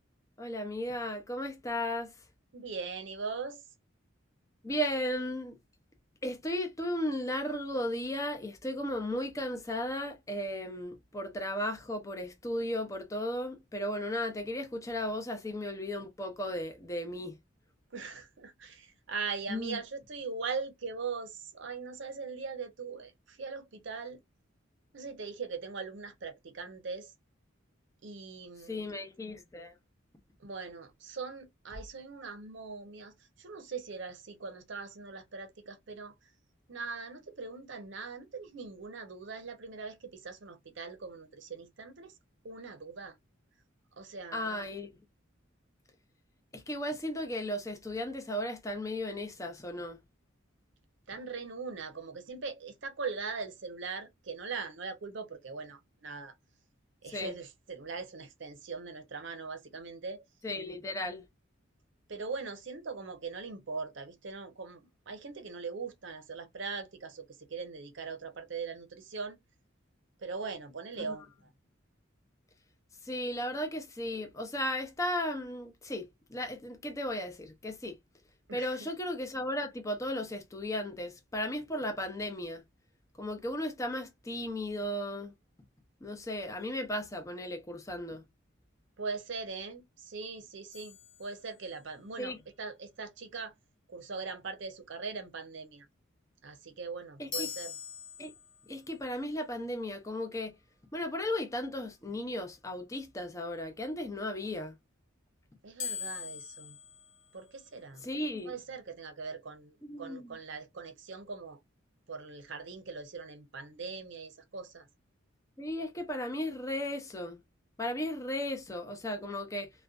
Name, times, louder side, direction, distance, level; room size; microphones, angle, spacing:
voice 1, 0.4-2.1 4.6-5.6 6.2-17.4 19.5-19.8 28.7-29.7 44.3-44.9 46.5-50.0 57.1-57.3 60.4-61.3 71.0-71.2 73.0-78.0 78.5-82.6 83.2-85.3 86.0-88.2 92.2-92.4 97.2-97.5 98.2-98.3 98.7-100.5 100.9-104.8 108.0-108.5 109.8-110.4 115.6-117.4 117.8-119.7, left 1 dB, 15° left, 0.5 m, -35 dB
voice 2, 2.5-3.6 17.9-24.2 24.9-27.1 28.0-28.9 30.4-33.1 33.4-36.1 36.7-42.1 42.4-43.1 44.0-44.7 51.1-56.3 57.0-60.2 62.1-67.2 67.5-69.4 70.2-71.3 78.5-78.9 89.0-93.5 93.9-95.9 96.4-97.7 105.6-106.8 107.3-108.0 108.4-111.6 112.1-114.9, right 4 dB, 60° right, 0.6 m, -41 dB
sound 1, 90.7-92.0 97.3-98.8 105.8-107.9, left 7 dB, 60° left, 0.9 m, -42 dB
2.5 x 2.2 x 2.3 m
head